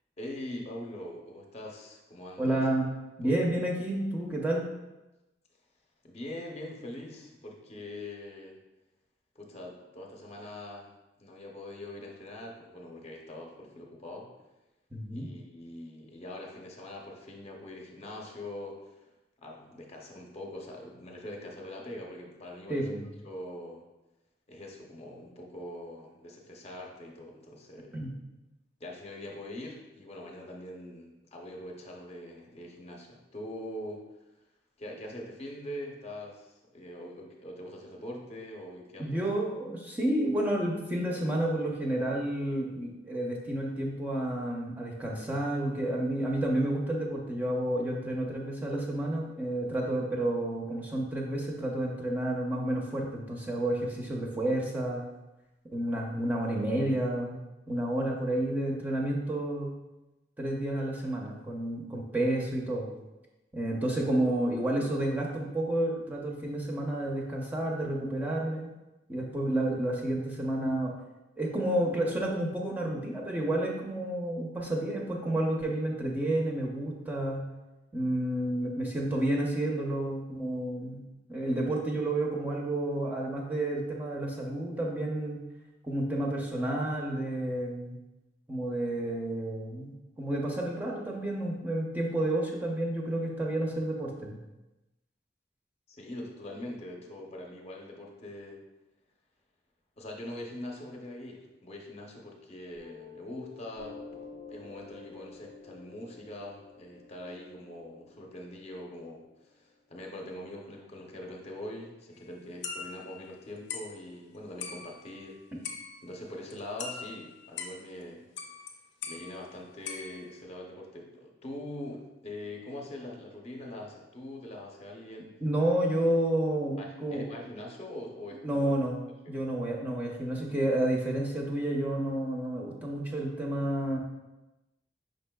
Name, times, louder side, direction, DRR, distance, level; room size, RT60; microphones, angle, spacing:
voice 1, 0.2-2.6 3.2-3.3 6.0-8.6 9.3-14.3 15.1-19.1 19.4-23.0 23.2-23.8 24.5-28.0 28.8-34.0 34.8-39.2 95.9-98.6 100.0-115.4 116.0-118.2 119.0-125.3 126.8-128.7 129.2-129.3, left 1 dB, 35° left, 0 dB, 0.6 m, -43 dB
voice 2, 2.4-2.9 3.2-4.7 14.9-15.3 22.7-23.0 27.9-28.1 39.0-55.0 55.7-57.4 57.7-59.7 60.4-62.9 63.5-68.7 69.1-70.9 71.4-77.4 77.9-81.0 81.3-85.4 85.8-88.0 88.5-94.4 125.4-127.2 128.4-129.0 129.3-134.0, right 1 dB, 10° right, -2 dB, 0.5 m, -30 dB
Piano, 102.8-109.8, left 4 dB, 85° right, 0.9 m, -50 dB
sound 1, 112.6-113.3 113.7-114.0 114.6-115.2 115.6-116.2 116.5-118.0 118.4-118.7 119.0-120.4, left 5 dB, 80° left, 0.5 m, -41 dB
5.2 x 4.0 x 2.2 m, 1.0 s
head